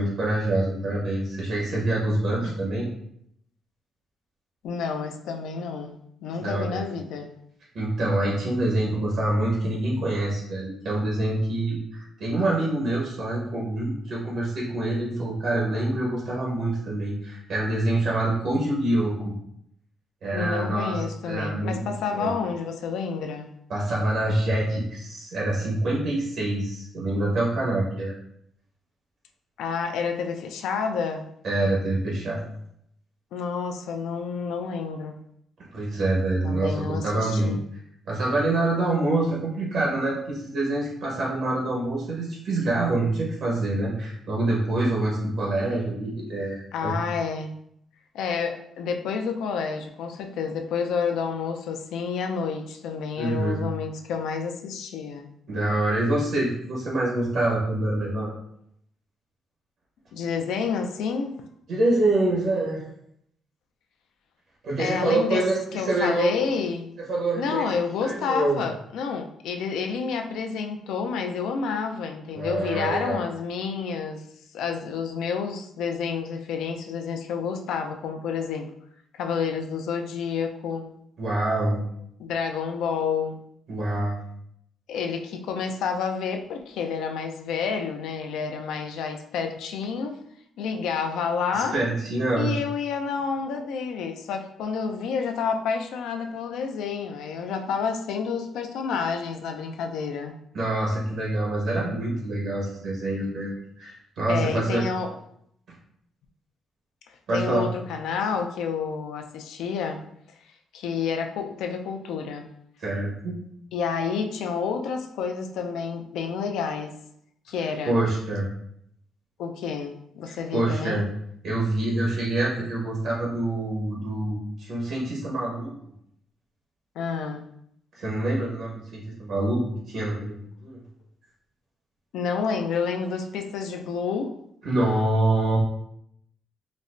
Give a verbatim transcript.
Muito corajosa, parabéns. Você chega, você via nos bandos também? Não, esse também não. Nunca vi Não, na né? vida. Então, aí tinha um desenho que eu gostava muito que ninguém conhece, velho. Que é um desenho que tem um amigo meu só em comum, que eu conversei com ele, ele falou, cara, eu lembro e eu gostava muito também. Que era um desenho chamado Conde Lyoko. Era, Não nossa, conheço era também. Mas muito passava bom. onde, você lembra? Passava na Jetix, era cinquenta e seis. Eu lembro até o canal que era. Ah, era T V fechada? Era T V fechada. Nossa, não, não lembro. Pois é, velho. Também Nossa, eu não gostava muito. assisti. Passava ali na hora do almoço, é complicado, né? Porque esses desenhos que passavam na hora do almoço, eles te fisgavam, não tinha o que fazer, né? Logo depois ou antes do colégio ali, é, então, Ah, é. É, depois do colégio, com certeza. Depois da hora do almoço, assim, e à noite também eram os uhum, momentos que eu mais assistia. da hora. E você, o que que você mais gostava quando era menor? De desenho, assim, De desenhos, é. Porque você é, falou além coisas desses que que eu você levou, falei, você falou não, referências eu de mais novo. gostava. Não, ele, ele me apresentou, mas eu amava, entendeu? Ah, Viraram legal. as minhas, as- os meus desenhos, referências, os desenhos que eu gostava, como por exemplo, Cavaleiros do Zodíaco, Uau, Dragon Ball. uau. Ele que começava a ver porque ele era mais velho, né? Ele era mais já espertinho, ligava lá Espertinho é e ótimo. eu ia na onda dele. Só que quando eu via, eu já estava apaixonada pelo desenho. Aí eu já estava sendo os personagens na brincadeira. Nossa, que legal, mas era muito legal esses desenhos mesmo. Nossa, É, e fazia. tem, o- Pode tem um falar. outro canal que eu assistia que era cu- T V Cultura. Certo. E aí tinham outras coisas também bem legais, que era Poxa, o quê? Você via poxa, também? eu vi, eu cheguei a ver, eu gostava do, do. Tinha um cientista maluco, Ah. que você não lembra do nome do cientista maluco que tinha na T V Cultura? Não lembro. Eu lembro dos Pistas de Blue. Nossa,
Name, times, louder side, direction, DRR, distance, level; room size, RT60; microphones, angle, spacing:
voice 1, 0.0-2.9 6.4-6.8 7.7-19.3 20.2-20.9 21.2-21.8 22.1-22.3 23.7-28.1 31.4-32.4 35.7-37.5 38.1-46.9 53.2-53.6 55.5-58.3 61.7-62.8 64.6-66.4 67.0-67.7 68.0-68.6 72.3-73.2 81.2-81.8 83.7-84.3 91.5-92.5 100.5-103.5 103.8-104.8 107.3-107.7 112.8-113.4 117.8-118.5 120.3-121.0 121.4-125.7 128.0-129.6 129.9-130.3 130.6-130.8 134.6-135.6, right 2 dB, 75° right, -4 dB, 1.0 m, -26 dB
voice 2, 4.6-5.9 6.2-7.3 20.3-23.5 29.6-31.2 33.3-35.2 36.4-37.6 46.7-47.5 48.1-55.3 60.1-61.4 64.8-65.4 65.7-66.9 67.4-74.2 74.5-78.7 79.1-80.9 82.2-83.4 84.9-90.2 90.6-91.8 92.3-100.3 104.3-105.1 107.3-110.0 110.7-112.5 113.7-116.9 117.5-118.0 119.4-121.1 127.0-127.4 132.1-134.3, left 6 dB, 85° left, 5 dB, 0.3 m, -29 dB
4.0 x 2.1 x 2.5 m, 0.72 s
cardioid pair, 90°, 0 cm